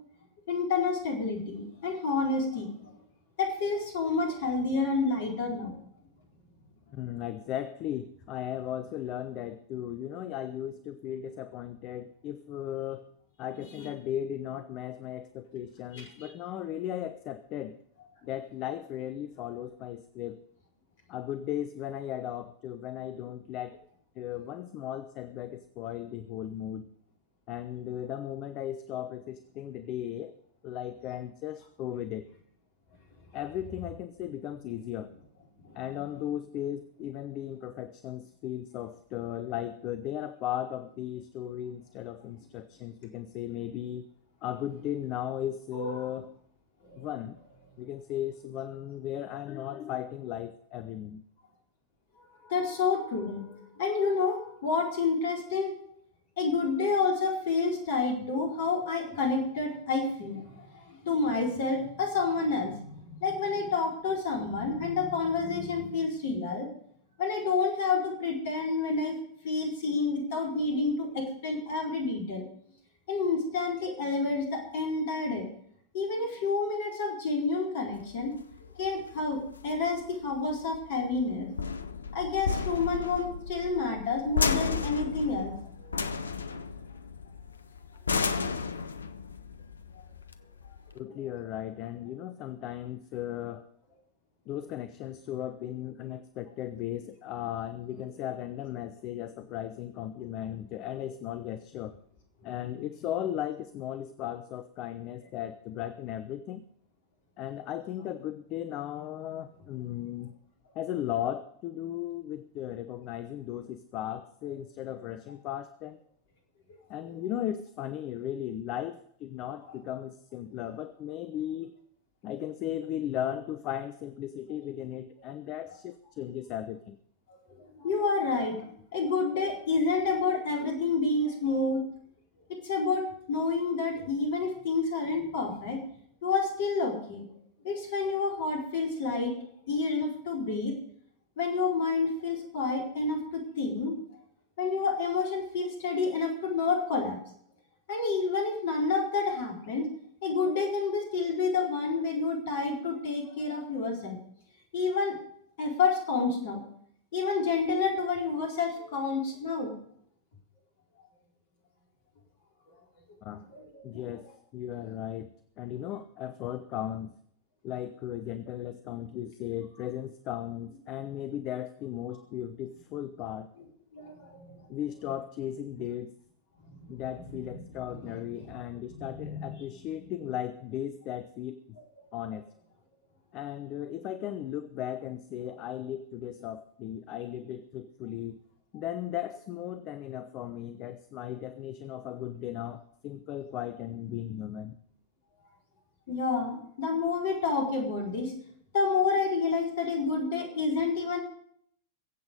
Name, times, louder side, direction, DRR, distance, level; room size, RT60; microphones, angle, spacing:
voice 1, 0.5-2.7 3.4-5.8 13.8-13.9 15.9-16.3 35.6-35.8 45.7-46.0 46.9-47.1 52.4-55.8 56.4-66.7 67.2-69.1 69.4-72.5 73.1-75.5 75.9-78.3 78.8-81.5 82.1-85.9 86.4-86.5 127.6-131.8 132.6-133.0 133.3-135.8 136.2-137.2 137.6-139.3 139.7-140.7 141.4-144.0 144.6-147.2 147.9-149.9 150.2-154.2 154.7-155.1 155.6-156.6 157.1-159.7 163.5-164.1 173.9-174.6 176.6-176.9 178.0-178.1 178.9-179.6 196.1-198.3 198.7-201.2, left 4 dB, 55° left, 1 dB, 4.4 m, -29 dB
voice 2, 6.9-13.1 13.4-17.8 18.2-20.4 21.1-23.8 24.2-26.9 27.5-30.4 30.6-32.3 33.3-35.1 35.7-44.1 44.4-46.3 47.0-47.4 47.8-51.2 90.9-93.6 94.5-101.9 102.4-106.6 107.4-110.3 110.7-116.0 116.9-121.7 122.2-127.0 163.2-163.5 163.8-167.1 167.6-173.5 174.7-176.1 176.9-181.8 182.1-182.5 183.3-188.4 188.7-194.8, left 11 dB, 40° left, 12 dB, 0.8 m, -36 dB
sound 1, 78.0-91.0, left 5 dB, 75° left, 0.7 m, -33 dB
22.0 x 8.2 x 5.2 m, 0.65 s
figure-of-eight pair, 90°, 0 cm